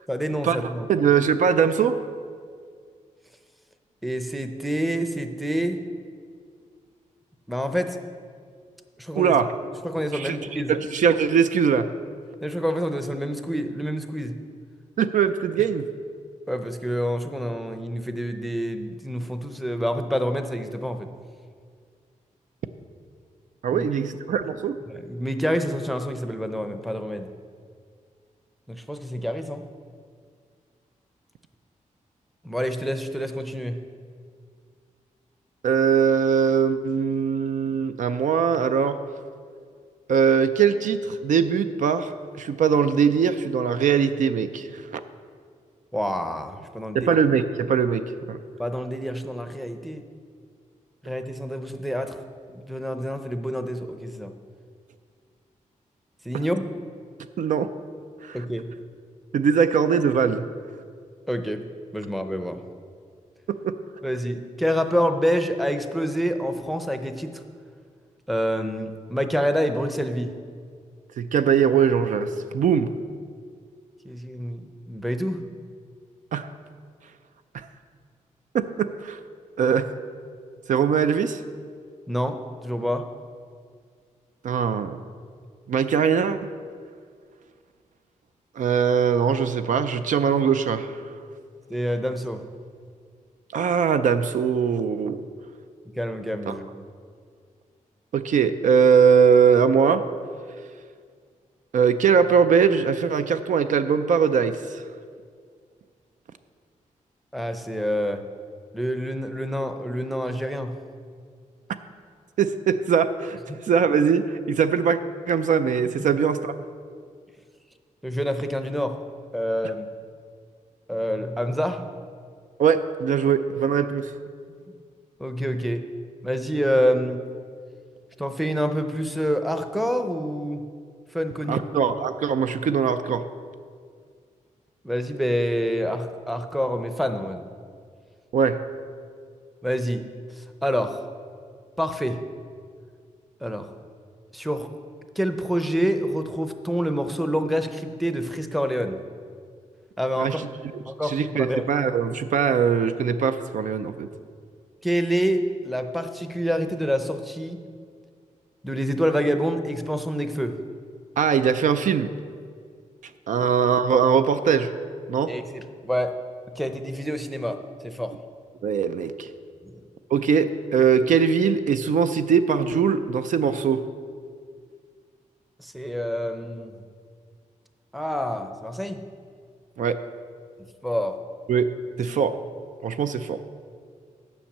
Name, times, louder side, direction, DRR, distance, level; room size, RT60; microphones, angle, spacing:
voice 1, 0.1-0.8 4.0-5.8 7.5-8.0 9.0-9.4 9.8-10.7 12.4-14.3 16.5-21.1 23.7-24.0 24.9-27.3 28.7-29.7 32.4-33.8 45.9-47.1 48.6-50.0 51.0-52.2 52.5-54.3 56.2-56.6 58.3-58.7 61.3-61.6 61.9-62.6 64.0-67.4 68.3-70.3 74.0-75.4 82.1-82.4 82.6-83.0 91.7-92.4 96.0-96.8 107.3-108.2 108.7-110.7 113.5-113.6 116.0-116.1 118.0-119.0 119.3-119.8 120.9-121.8 125.2-125.8 126.2-127.2 128.2-130.6 131.1-131.6 134.8-137.4 139.6-140.0 140.4-141.0 141.8-142.2 143.4-143.7 144.3-144.7 145.2-149.0 150.0-150.4 150.9-151.6 154.8-157.6 158.6-160.6 163.4-163.5 165.3-166.1 166.6-167.6 167.8-168.2 169.6-169.8 175.6-176.7 177.9-179.0 180.8-181.2 182.0-182.2, equal, ahead, 7 dB, 0.6 m, -27 dB
voice 2, 0.9-2.0 9.2-9.5 10.1-10.4 10.7-11.9 15.0-15.9 23.6-24.8 35.6-39.0 40.1-42.1 42.4-45.0 46.9-48.4 57.4-57.7 58.2-58.4 59.3-60.4 63.5-63.8 71.2-72.9 76.3-76.5 77.5-77.7 78.5-79.2 79.6-79.9 80.7-81.4 84.4-85.0 85.7-86.4 88.6-90.9 93.5-95.2 96.5-96.6 98.1-100.0 101.7-104.6 112.4-113.4 113.7-115.0 115.3-116.5 122.6-124.1 131.5-133.2 138.3-138.6 150.2-150.4 151.0-154.1 161.2-162.1 163.3-164.7 165.1-165.3 168.6-169.3 170.1-173.8 179.8-180.0 181.5-181.7 182.0-182.4 182.8-183.4, right 7 dB, 75° right, 11 dB, 0.4 m, -21 dB
10.0 x 5.3 x 7.2 m, 2.1 s
wide cardioid pair, 150°, 13 cm